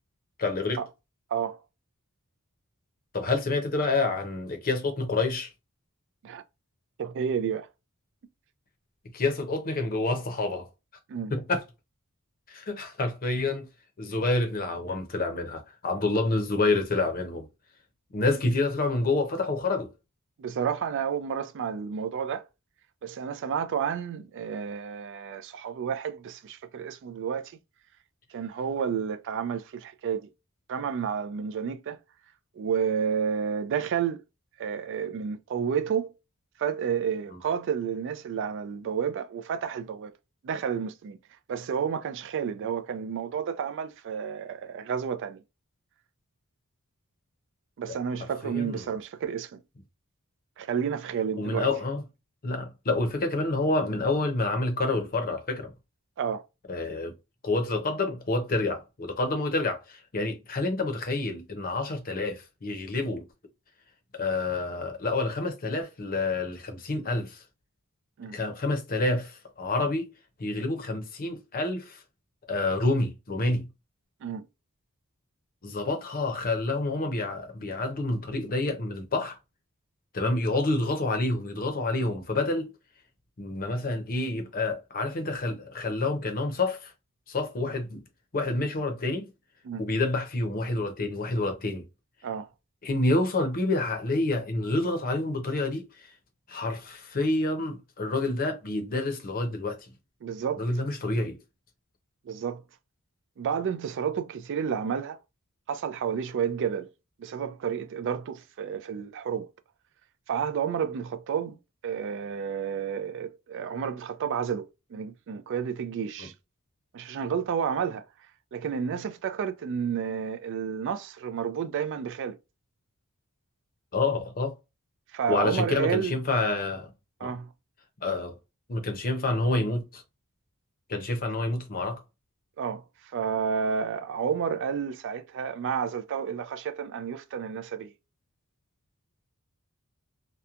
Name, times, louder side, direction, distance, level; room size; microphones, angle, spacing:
voice 1, 0.4-0.8 3.1-5.5 9.1-10.7 11.3-11.6 12.5-13.7 14.0-17.5 18.1-19.9 47.9-48.0 48.4-48.8 51.4-52.0 52.4-55.7 56.7-57.1 57.4-63.2 64.1-67.4 68.3-70.1 70.4-72.0 72.5-73.7 75.6-79.4 80.1-82.7 83.4-86.9 87.3-88.0 88.3-89.3 89.8-91.9 92.8-96.1 96.5-99.9 100.6-101.4 116.2-116.3 123.9-124.5 125.3-126.9 127.2-127.3 128.0-128.3 128.7-130.0 130.9-132.0, left 2 dB, 40° left, 0.7 m, -28 dB
voice 2, 7.0-7.7 11.1-11.3 20.4-22.4 23.0-27.6 28.3-30.3 30.7-32.0 32.6-34.2 34.6-36.1 36.6-40.1 40.4-41.2 41.5-45.4 47.8-49.6 50.6-51.7 56.2-56.4 68.2-68.4 74.2-74.5 89.6-89.8 92.2-92.5 100.2-100.6 102.3-102.6 103.4-105.2 105.7-106.9 107.2-109.5 110.3-111.6 111.8-114.7 114.9-116.3 116.9-118.0 118.5-122.4 125.1-126.2 127.2-127.5 132.6-132.8 133.1-137.9, right 7 dB, 55° right, 0.3 m, -30 dB
2.9 x 2.1 x 2.3 m
head